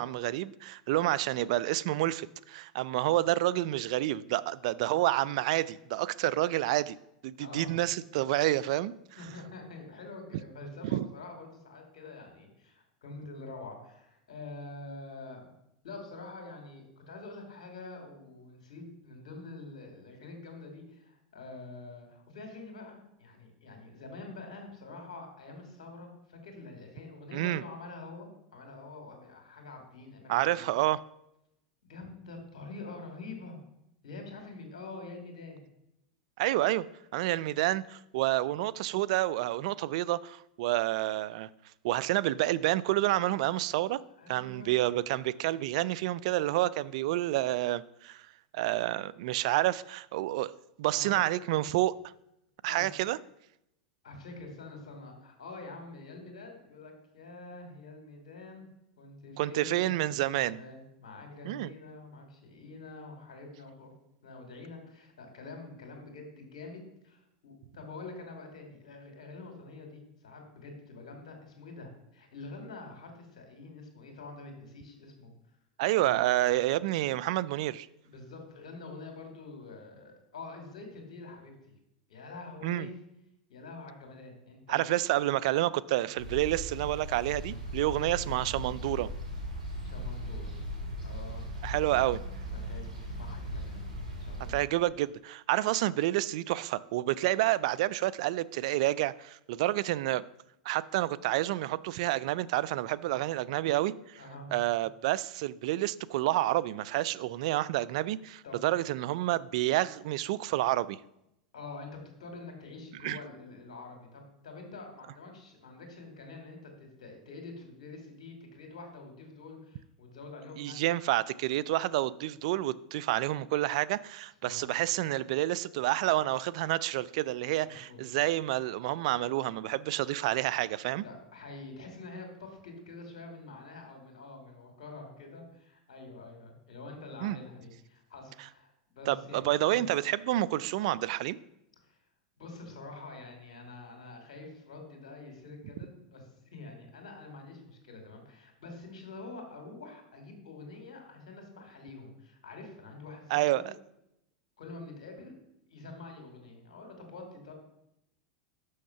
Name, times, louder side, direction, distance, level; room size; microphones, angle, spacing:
voice 1, 0.0-7.0 7.2-8.9 10.9-11.1 27.3-27.6 30.3-31.0 36.4-36.9 37.1-41.5 41.8-44.0 44.3-48.2 48.5-50.5 50.8-52.0 52.6-53.2 59.4-60.6 61.5-61.7 75.8-77.9 82.6-82.9 84.7-89.1 91.6-92.2 94.5-100.2 100.7-104.2 104.5-111.0 113.0-113.2 120.6-131.0 137.2-137.4 139.1-141.4 153.3-153.6, right 16 dB, 65° right, 0.3 m, -29 dB
voice 2, 7.3-7.7 9.2-15.5 15.8-30.7 31.8-33.6 34.0-35.6 44.2-44.7 50.9-51.6 52.7-52.9 54.0-58.7 59.0-63.9 64.2-75.3 75.9-76.5 78.0-81.7 82.1-83.0 83.5-85.0 87.8-88.1 89.8-90.6 91.0-91.7 92.5-93.8 94.2-94.8 104.2-104.5 108.4-108.6 111.5-120.9 124.4-124.6 127.6-128.0 131.0-139.8 141.8-142.0 142.4-153.7 154.6-155.3 155.7-157.5, left 3 dB, 80° left, 2.3 m, -46 dB
sound 1, 86.2-94.5, equal, 90° right, 2.3 m, -38 dB
6.4 x 6.3 x 5.7 m
hypercardioid pair, 100°, 4 cm